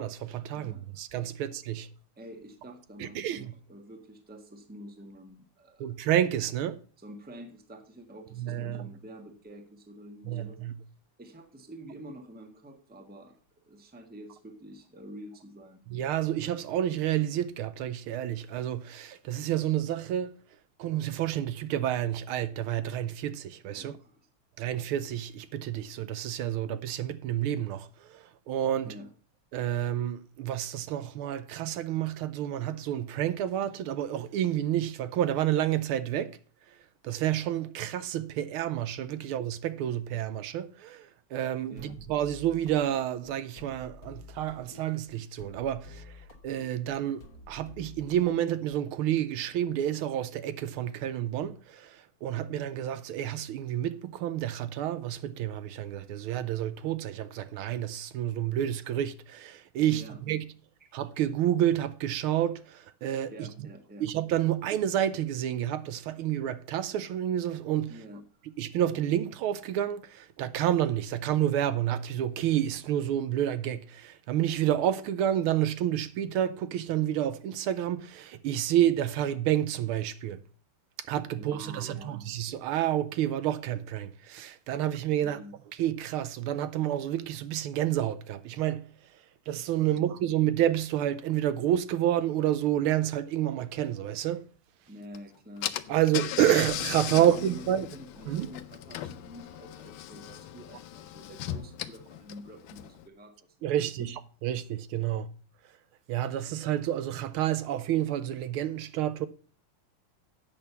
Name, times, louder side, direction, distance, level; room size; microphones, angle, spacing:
voice 1, 0.0-1.9 3.0-3.5 5.8-6.8 8.4-8.9 10.3-10.8 15.9-20.3 20.8-23.9 24.6-28.9 29.5-36.4 37.0-46.2 46.4-60.4 60.9-63.3 64.0-67.9 68.6-80.4 81.1-85.4 85.8-88.8 89.5-94.5 95.9-97.9 98.3-98.5 103.6-104.2 104.4-105.3 106.1-109.3, right 11 dB, 80° right, 1.5 m, -29 dB
voice 2, 0.5-0.8 1.8-1.9 2.2-5.9 7.0-10.6 11.2-13.3 13.7-15.8 23.8-24.3 28.8-29.1 41.7-42.0 59.9-60.2 60.8-60.9 63.3-64.1 67.9-68.2 81.3-82.2 85.2-85.6 89.9-90.1 94.9-95.7 97.1-104.1, equal, 5° right, 0.9 m, -48 dB
sound 1, 41.8-48.9, left 3 dB, 45° left, 1.7 m, -50 dB
Car / Engine, 95.1-95.2 95.6-103.1, left 11 dB, 70° left, 1.3 m, -38 dB
8.8 x 6.3 x 6.8 m
omnidirectional pair, 2.4 m